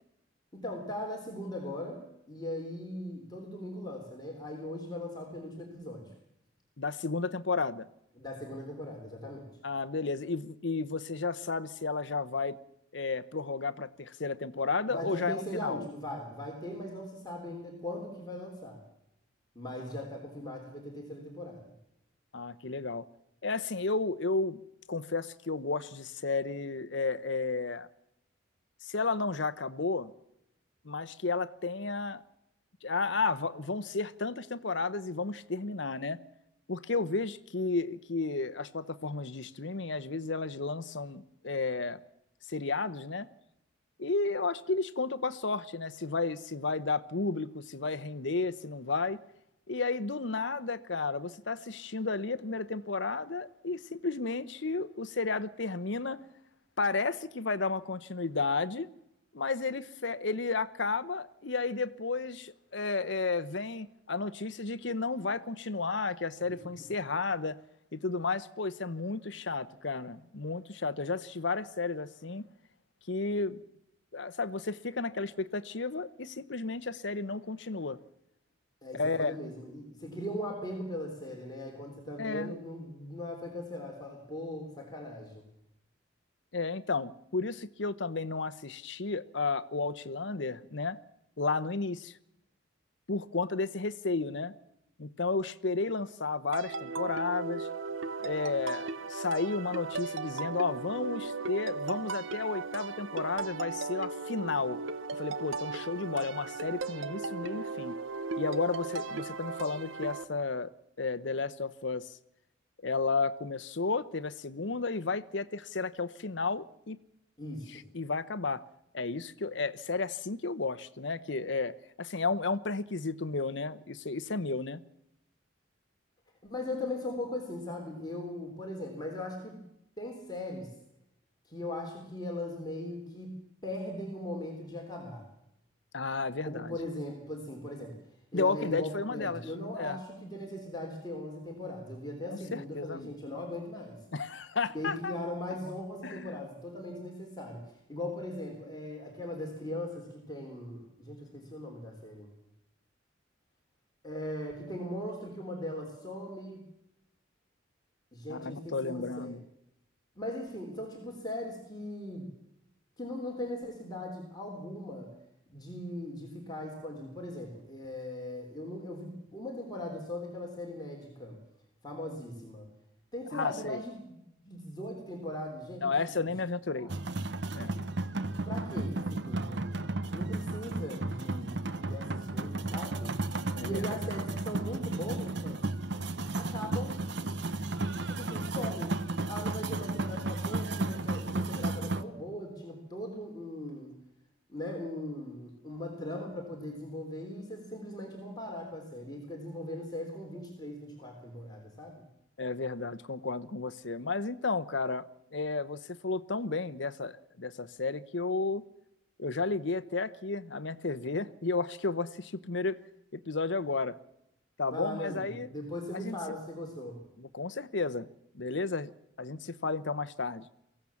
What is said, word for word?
Então, tá na segunda agora, e aí todo domingo lança, né? Aí hoje vai lançar o penúltimo episódio Da segunda temporada. da segunda temporada, exatamente. Ah, beleza. E, e você já sabe se ela já vai é, prorrogar para a terceira temporada Vai ou ter a já é um terceira e a última, final? vai. Vai ter, mas não se sabe ainda quando que vai lançar. Mas já tá confirmado que vai ter terceira temporada. Ah, que legal. É assim, eu, eu confesso que eu gosto de série. é, é, se ela não já acabou, mas que ela tenha. Ah, ah, va- vão ser tantas temporadas e vamos terminar, né? Porque eu vejo que, que as plataformas de streaming, às vezes, elas lançam é, seriados, né? E eu acho que eles contam com a sorte, né? Se vai, se vai dar público, se vai render, se não vai. E aí, do nada, cara, você está assistindo ali a primeira temporada e simplesmente o seriado termina. Parece que vai dar uma continuidade, mas ele, fe- ele acaba e aí depois é, é, vem a notícia de que não vai continuar, que a série foi encerrada e tudo mais. Pô, isso é muito chato, cara. Muito chato. Eu já assisti várias séries assim que, sabe, você fica naquela expectativa e simplesmente a série não continua. É, isso é foda mesmo. E você cria um apego pela série, né? Aí quando você tá vendo, É, não, não foi cancelado. Você fala, pô, sacanagem. é, então, por isso que eu também não assisti a, o Outlander, né, lá no início, por conta desse receio, né? Então eu esperei lançar várias temporadas, é, saiu uma notícia dizendo, ó, vamos ter, vamos até a oitava temporada, vai ser a final. Eu falei, pô, então show de bola, é uma série com início, meio e fim. E agora você, você tá me falando que essa é, The Last of Us, ela começou, teve a segunda e vai ter a terceira, que é o final, e Isso. e vai acabar. É isso que eu, é série assim que eu gosto, né? Que é assim, é um, é um pré-requisito meu, né? Isso, isso é meu, né? Mas eu também sou um pouco assim, sabe? Eu, por exemplo, mas eu acho que tem séries que eu acho que elas meio que perdem o momento de acabar. Ah, é Como por verdade. exemplo, assim, por exemplo, The eu, é, Walking The Dead foi Walking uma Dead, eu delas. não É, acho que tem necessidade de ter onze temporadas. Eu vi até a com segunda, eu falei, certeza. gente, eu não aguento mais. E aí criaram mais onze temporadas, totalmente desnecessário. Igual, por exemplo, é, aquela das crianças que tem. Gente, eu esqueci o nome da série. É, que tem um monstro que uma delas some. Gente, Ah, eu não tô esqueci uma lembrando. série. Mas enfim, são tipo séries que, que não, não tem necessidade alguma de, de ficar expandindo. Por exemplo, é, eu, não- eu vi uma temporada só daquela série médica, famosíssima. Tem, sei Ah, lá, tem mais sei. de dezoito temporadas, Não, essa eu nem me gente. aventurei. É. Pra quê isso tudo? Não precisa de, dessas coisas, sabe? E aí as séries que são muito boas acabam, tipo assim, some. Ah, não vai ter mais temporada pra frente, porque a temporada era tão boa, tinha todo um, né, um, uma trama pra poder desenvolver e vocês simplesmente vão parar com a série. E aí fica desenvolvendo séries com vinte e três, vinte e quatro temporadas, sabe? É verdade, concordo com você. Mas então, cara, é, você falou tão bem dessa, dessa série que eu, eu já liguei até aqui a minha T V e eu acho que eu vou assistir o primeiro episódio agora. Tá Vai bom? lá, meu Mas amigo. aí Depois você a me gente fala se se. você gostou. Com certeza, beleza? A gente se fala então mais tarde.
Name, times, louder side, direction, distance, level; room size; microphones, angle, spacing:
voice 1, 0.5-2.0 2.3-6.1 8.2-9.5 14.9-18.8 19.6-21.6 78.8-85.4 117.4-117.7 126.4-129.6 130.0-130.7 131.5-133.4 133.6-135.3 136.5-138.0 138.3-144.0 144.7-147.6 147.9-152.3 154.0-156.6 158.1-159.4 160.2-162.3 163.0-165.1 165.5-171.4 171.8-172.7 173.1-174.2 174.4-175.9 176.2-176.3 176.8-176.9 177.6-177.9 178.5-179.7 180.1-183.2 183.6-185.6 186.3-187.0 187.9-188.9 189.3-193.9 194.5-202.0 214.7-217.0, left 1 dB, 20° left, 3.6 m, -39 dB
voice 2, 6.8-7.9 9.6-12.6 12.9-15.8 22.3-23.0 23.4-24.6 24.9-27.9 28.8-30.1 30.8-32.2 32.8-36.2 36.7-42.0 42.5-43.3 44.0-49.2 49.7-56.2 56.8-58.9 59.3-67.6 67.9-72.4 73.1-73.6 74.1-78.0 78.9-79.4 82.2-82.5 86.5-91.0 91.4-92.1 93.1-94.5 95.0-97.7 98.2-104.8 105.2-108.0 108.4-110.7 111.0-112.1 112.8-117.0 117.7-118.6 118.9-124.8 135.9-136.8 138.3-139.4 139.8-140.0 142.3-143.1 144.1-145.1 146.0-146.3 158.3-159.4 173.3-173.8 175.8-176.9 177.5-177.7 183.5-184.0 202.4-205.0 205.3-208.6 209.2-212.8 213.1-213.9 214.6-215.5 215.9-216.2 217.2-218.1 218.3-218.9 219.2-220.5, left 4 dB, 65° left, 0.9 m, -32 dB
ask silver, 96.5-110.2, right 4 dB, 90° right, 1.0 m, -37 dB
sound 1, 176.9-192.0, right 2 dB, 65° right, 1.0 m, -34 dB
23.0 x 16.5 x 7.2 m
head